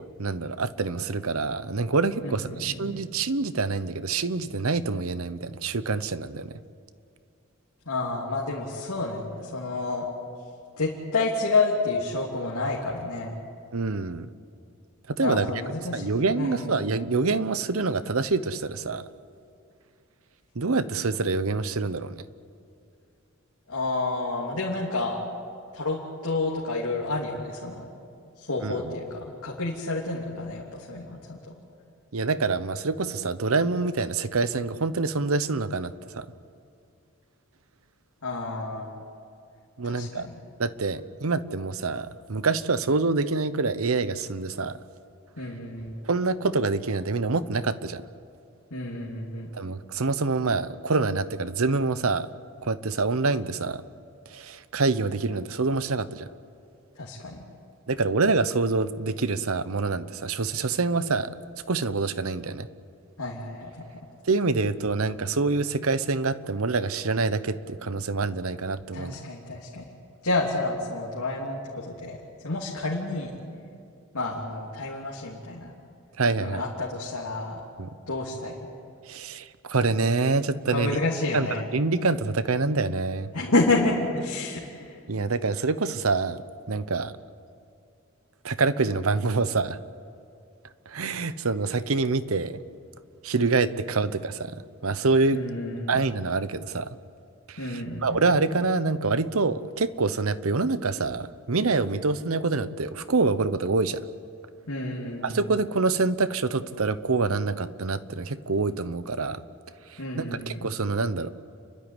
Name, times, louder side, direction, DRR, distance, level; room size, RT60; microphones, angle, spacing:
voice 1, 0.0-6.5 13.7-14.3 15.1-15.5 15.9-19.0 20.5-22.2 28.6-28.9 32.1-36.3 39.8-40.3 40.6-44.8 46.1-48.0 49.5-52.3 52.6-53.8 54.3-56.3 57.9-61.3 61.7-62.7 64.3-69.2 76.2-76.6 77.8-77.9 79.1-81.0 81.3-83.3 85.1-87.1 88.4-89.8 90.9-92.6 93.2-94.6 94.8-95.4 95.9-97.0 97.5-104.0 105.2-109.4 109.9-110.0 110.3-111.3, right 3 dB, 75° right, 14 dB, 0.9 m, -26 dB
voice 2, 2.2-3.0 7.9-10.1 10.8-13.4 15.2-16.7 23.7-25.2 25.7-27.9 28.4-31.4 38.2-38.9 39.8-40.3 45.4-46.0 48.7-49.5 57.0-57.4 63.2-63.8 68.9-69.9 70.2-72.2 72.4-73.4 74.1-75.7 76.4-77.6 78.1-78.7 80.7-81.6 83.3-85.0 95.3-96.0 97.6-98.2 104.7-105.4 110.0-110.7, left 2 dB, 90° left, -4 dB, 3.0 m, -29 dB
30.0 x 12.5 x 9.8 m, 2.4 s
head